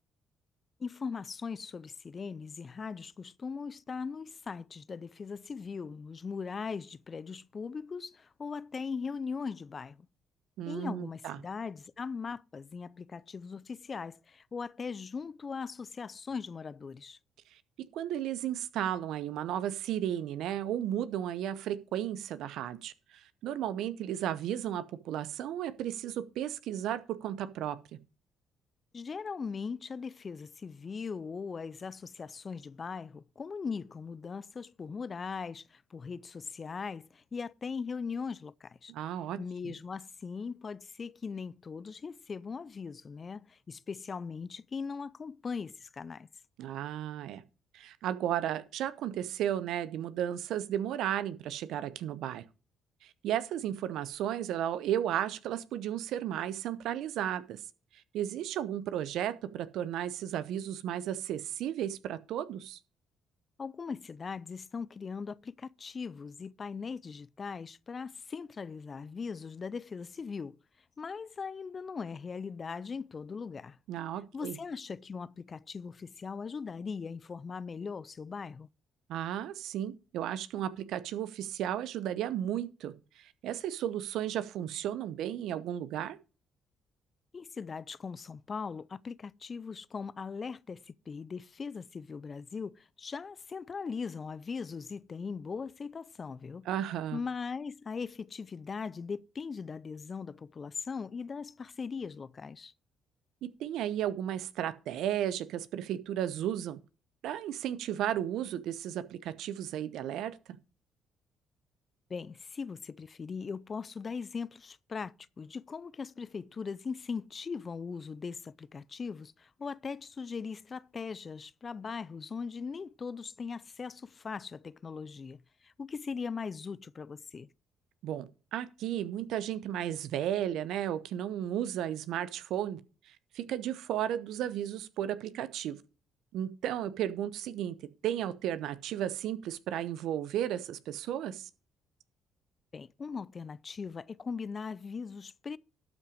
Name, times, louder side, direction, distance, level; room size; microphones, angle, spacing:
voice 1, 0.8-10.1 10.7-17.2 28.9-38.9 39.4-46.3 63.6-70.6 71.0-73.8 74.3-78.7 87.3-96.7 97.1-102.7 112.1-127.5 142.7-145.6, left 5 dB, 40° left, 0.5 m, -40 dB
voice 2, 10.6-11.4 17.8-27.8 38.9-39.7 46.6-47.4 47.7-52.4 53.0-57.6 58.1-62.8 73.9-74.6 79.1-86.2 96.7-97.2 103.4-106.8 107.2-110.4 128.0-132.8 133.1-135.8 136.3-137.7 138.0-141.5, right 11 dB, 70° right, 0.8 m, -34 dB
12.0 x 5.7 x 5.0 m
hypercardioid pair, 50°, 0 cm